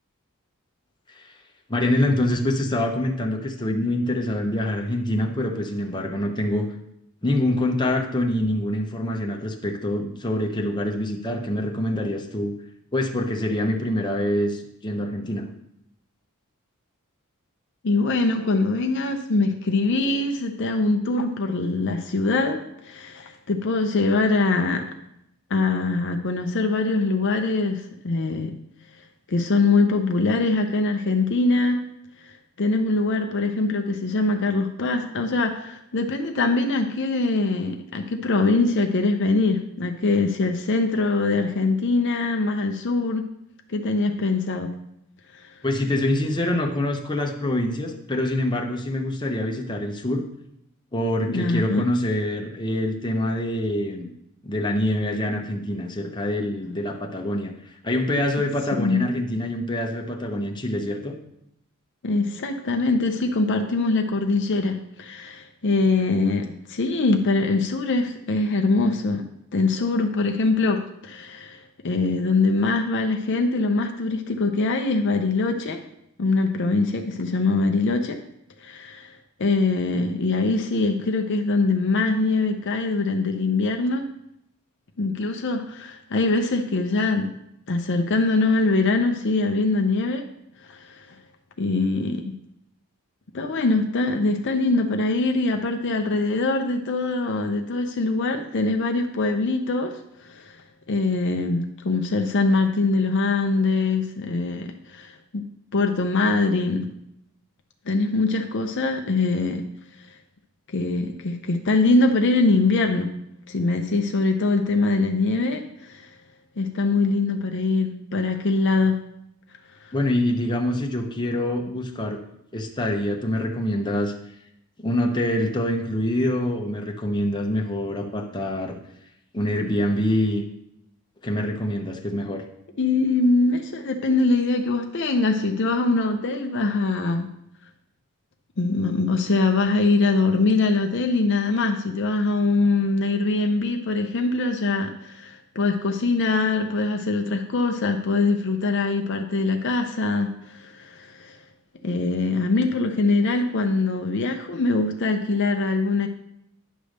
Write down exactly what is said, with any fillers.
Marianela, entonces pues te estaba comentando que estoy muy interesado en viajar a Argentina, pero pues sin embargo no tengo ningún contacto ni ninguna información al respecto sobre qué lugares visitar. ¿Qué me recomendarías tú? Pues porque sería mi primera vez yendo a Argentina. Y bueno, cuando vengas me escribís, te hago un tour por la ciudad, te puedo llevar a, a conocer varios lugares eh, que son muy populares acá en Argentina. Tenés un lugar, por ejemplo, que se llama Carlos Paz. O sea, depende también a qué, a qué provincia querés venir, a qué, si al centro de Argentina, más al sur, ¿qué tenías pensado? Pues si te soy sincero, no conozco las provincias, pero sin embargo sí me gustaría visitar el sur porque quiero Ajá. conocer el tema de, de la nieve allá en Argentina, cerca del- de la Patagonia. Hay un pedazo de Patagonia en Sí. Argentina y un pedazo de Patagonia en Chile, ¿cierto? Exactamente, sí, compartimos la cordillera. Eh, sí, para el sur es, es hermoso. El sur, por ejemplo, eh, donde más va la gente, lo más turístico que hay es Bariloche, una provincia que se llama Bariloche. Eh, y ahí sí, creo que es donde más nieve cae durante el invierno. Incluso hay veces que ya acercándonos al verano sigue habiendo nieve. Y está bueno, está, está lindo para ir y aparte alrededor de todo, de todo ese lugar tenés varios pueblitos, eh, como ser San Martín de los Andes, eh, Puerto Madryn, tenés muchas cosas eh, que, que, que están lindo para ir en invierno. Si me decís sobre todo el tema de la nieve, está muy lindo para ir para aquel lado. Bueno, y digamos si yo quiero buscar estadía, ¿tú me recomiendas un hotel todo incluido o me recomiendas mejor apartar un Airbnb? ¿Qué me recomiendas que es mejor? Y mm, eso depende de la idea que vos tengas. Si te vas a un hotel, vas a, mm, o sea, vas a ir a dormir al hotel y nada más. Si te vas a un Airbnb, por ejemplo, ya podés cocinar, podés hacer otras cosas, podés disfrutar ahí parte de la casa. Eh, a mí por lo general cuando viajo me gusta alquilar alguna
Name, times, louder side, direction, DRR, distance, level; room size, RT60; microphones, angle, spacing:
voice 1, 1.7-6.7 7.2-12.5 12.9-15.4 45.6-50.2 50.9-54.1 54.4-57.5 57.8-61.1 119.9-122.2 122.5-124.1 124.8-128.8 129.3-130.4 131.2-132.4, left 1 dB, 20° left, 1 dB, 0.8 m, -25 dB
voice 2, 17.8-24.9 25.5-28.5 29.3-31.8 32.6-43.3 43.7-44.7 45.3-45.5 51.3-51.9 58.8-59.0 62.0-69.2 69.5-75.8 76.2-78.2 78.6-79.1 79.4-84.1 85.0-87.3 87.7-90.2 90.7-91.0 91.6-92.3 93.3-100.6 100.9-105.5 105.7-106.9 107.9-109.6 110.7-113.1 113.5-116.1 116.6-119.0 132.8-137.3 138.6-151.4 151.8-156.1, left 3 dB, 55° left, 4 dB, 0.6 m, -23 dB
10.0 x 3.4 x 6.4 m, 0.78 s
head